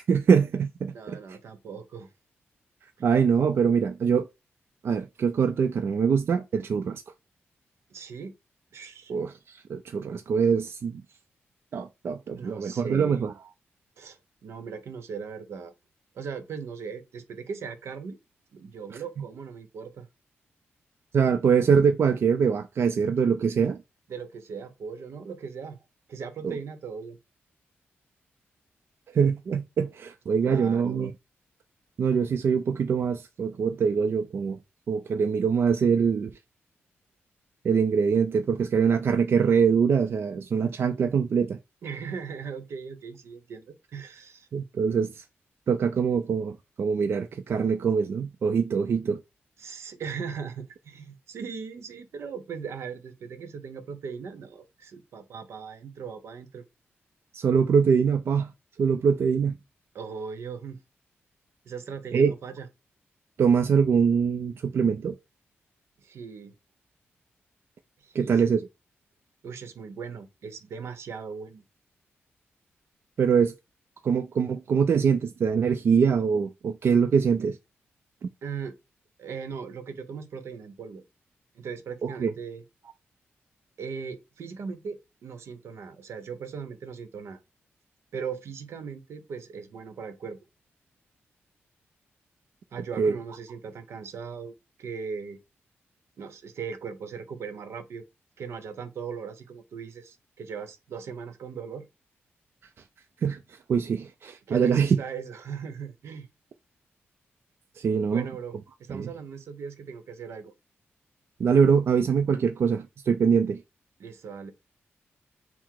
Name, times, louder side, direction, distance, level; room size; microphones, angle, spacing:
voice 1, 0.1-1.2 3.0-4.3 4.8-7.0 9.1-11.0 11.7-13.3 21.1-23.8 26.4-26.6 29.1-31.1 32.0-34.6 34.9-36.3 37.6-41.6 44.5-45.2 45.7-49.2 57.3-58.5 58.8-59.6 62.1-62.3 63.4-65.2 68.1-68.7 73.2-73.5 74.0-77.6 82.0-82.3 93.0-93.1 103.2-105.0 107.8-108.3 108.9-109.1 111.4-113.6, right 6 dB, 60° right, 0.4 m, -23 dB
voice 2, 0.9-2.1 7.9-8.3 8.7-9.1 12.0-13.2 14.0-15.7 16.1-18.2 18.5-20.1 24.1-25.8 26.1-27.2 30.4-31.0 41.8-44.5 49.6-56.6 59.9-60.8 61.7-62.7 66.0-66.5 68.0-68.6 69.4-71.6 78.4-78.8 79.2-81.0 81.5-82.6 83.8-87.4 88.1-90.4 92.7-94.5 94.8-95.4 96.2-98.1 98.4-101.9 104.5-106.3 108.0-110.5 114.0-114.5, right 6 dB, 80° right, 0.8 m, -39 dB
5.8 x 2.0 x 4.5 m
cardioid pair, 100°, 4 cm